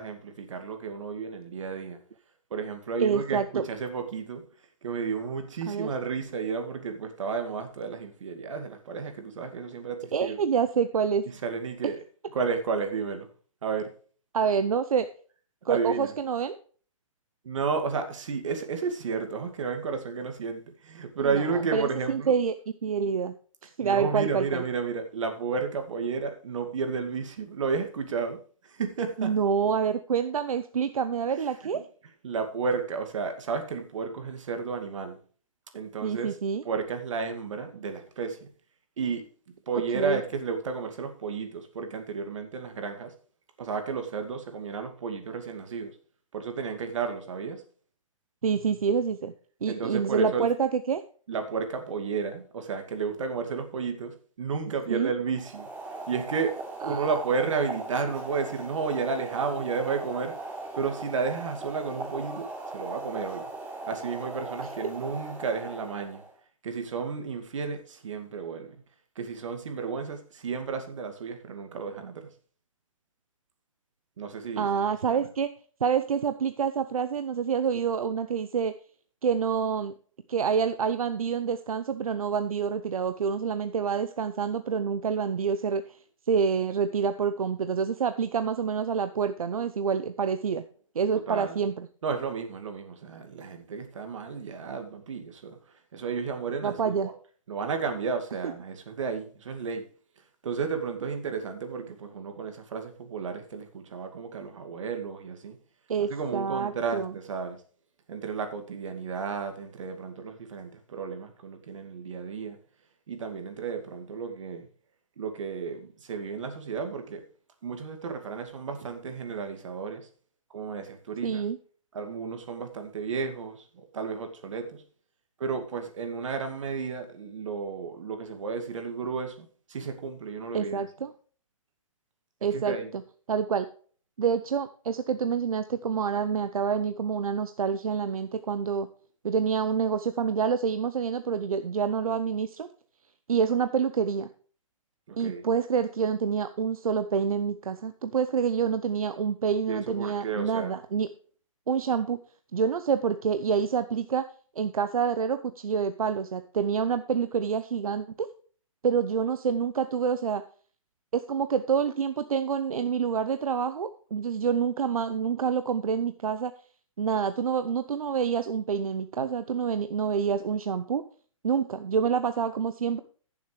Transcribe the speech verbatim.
ejemplificar lo que uno vive en el día a día. Por ejemplo, hay uno que escuché hace poquito que me dio muchísima risa y era porque pues estaba de moda esto de las infidelidades de las parejas, que tú sabes que eso siempre ha existido. Eh, ya sé cuál es. Y salen y que, ¿cuál es? ¿Cuál es? Dímelo. A ver. A ver, no sé. ¿Con ojos que no ven? No, o sea, sí, ese, ese es cierto, ojos que no ven, corazón que no siente. Pero hay uno No, que, pero por eso es ejemplo, infide- infidelidad. A ver, no, ¿cuál, mira, cuál, mira, cuál? mira, mira, la puerca pollera no pierde el vicio. ¿Lo habías escuchado? No, a ver, cuéntame, explícame. A ver, ¿la qué? La puerca, o sea, sabes que el puerco es el cerdo animal. Sí, sí, Entonces, sí. puerca es la hembra de la especie. Y Ok. pollera es que le gusta comerse los pollitos, porque anteriormente en las granjas pasaba que los cerdos se comían a los pollitos recién nacidos. Por eso tenían que aislarlos, ¿sabías? Sí, sí, sí, eso sí sé. ¿Y, y Entonces, por entonces la eso el- puerca qué qué? la puerca pollera, o sea, que le gusta comerse los pollitos, nunca pierde el ¿Sí? vicio. Y es que uno la puede rehabilitar, uno puede decir, no, ya la alejamos, ya dejó de comer, pero si la dejas a sola con un pollito, se lo va a comer hoy. Asimismo hay personas que nunca dejan la maña, que si son infieles, siempre vuelven, que si son sinvergüenzas, siempre hacen de las suyas, pero nunca lo dejan atrás. No sé si... Ah, ¿sabes qué? ¿Sabes qué se aplica esa frase? No sé si has oído una que dice que no, que hay, al- hay bandido en descanso, pero no bandido retirado, que uno solamente va descansando, pero nunca el bandido se, re- se retira por completo. Entonces se aplica más o menos a la puerca, ¿no? Es igual, eh, parecida. Que eso es para Total. siempre. No, es lo mismo, es lo mismo. O sea, la gente que está mal, ya, papi, eso, eso ellos ya mueren Va para así. allá. No van a cambiar, o sea, eso es de ahí, eso es ley. Entonces, de pronto es interesante porque pues uno con esas frases populares que le escuchaba como que a los abuelos y así, hace como un contraste, Exacto. ¿sabes? Entre la cotidianidad, entre de pronto los diferentes problemas que uno tiene en el día a día y también entre de pronto lo que, lo que se vive en la sociedad, porque muchos de estos refranes son bastante generalizadores, como me decías tú ahorita, Sí, algunos son bastante viejos, o tal vez obsoletos, pero pues en una gran medida lo, lo que se puede decir el grueso sí se cumple y uno lo evidencia. exacto. Es que es de ahí. Exacto, tal cual. De hecho, eso que tú mencionaste, como ahora me acaba de venir como una nostalgia en la mente cuando yo tenía un negocio familiar, lo seguimos teniendo, pero yo ya ya no lo administro, y es una peluquería. Ok. Y puedes creer que yo no tenía un solo peine en mi casa. Tú puedes creer que yo no tenía un peine, ¿Y no eso por tenía qué? O sea, nada, ni un shampoo. Yo no sé por qué. Y ahí se aplica en casa de herrero cuchillo de palo. O sea, tenía una peluquería gigante, pero yo no sé, nunca tuve, o sea, es como que todo el tiempo tengo en, en mi lugar de trabajo, entonces yo nunca más, nunca lo compré en mi casa, nada, tú no, no, tú no veías un peine en mi casa, tú no, veni- no veías un shampoo, nunca, yo me la pasaba como siempre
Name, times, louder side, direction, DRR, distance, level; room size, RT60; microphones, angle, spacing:
voice 1, 0.0-2.0 2.5-4.4 4.8-10.4 11.4-12.0 12.3-13.3 13.6-13.9 15.7-16.1 17.4-22.3 23.8-28.4 28.7-29.3 31.7-31.8 32.2-35.2 35.7-36.4 36.6-38.5 39.0-39.2 39.7-43.1 43.6-45.9 46.3-47.6 49.7-50.5 51.3-55.7 56.1-56.5 56.8-60.4 60.7-62.5 62.7-63.5 63.9-66.2 66.6-68.7 69.2-72.3 74.2-74.7 75.1-75.2 91.3-91.6 92.0-95.6 95.9-97.1 97.5-99.8 100.4-105.6 106.1-107.6 108.1-112.6 113.1-114.7 115.2-117.2 117.6-120.0 120.5-121.4 121.9-124.8 125.4-130.8 132.5-132.9 145.1-145.4 149.7-150.8, right 5 dB, 65° right, 6 dB, 2.3 m, -32 dB
voice 2, 3.0-3.6 5.7-5.9 10.1-11.2 14.3-15.1 15.6-16.6 21.2-22.5 22.8-23.3 23.6-24.6 29.2-31.8 36.0-36.6 39.9-40.2 48.4-49.3 49.6-51.0 54.9-55.1 56.8-57.1 74.6-75.5 75.8-78.7 79.2-79.9 80.3-85.8 86.3-90.6 90.9-91.9 96.6-97.1 105.9-107.1 121.2-121.6 130.5-131.1 132.4-133.0 133.3-133.7 134.2-138.9 139.2-142.7 143.3-144.3 145.2-151.1 151.7-152.2 152.5-154.2 154.6-158.3 158.8-160.4 161.1-166.5 167.0-171.0 171.4-173.0, right 6 dB, 85° right, 10 dB, 0.8 m, -27 dB
Boiling, 55.3-66.3, right 2 dB, 15° right, 3.3 m, -39 dB
15.5 x 7.3 x 3.3 m, 0.43 s
hypercardioid pair, 160°, 18 cm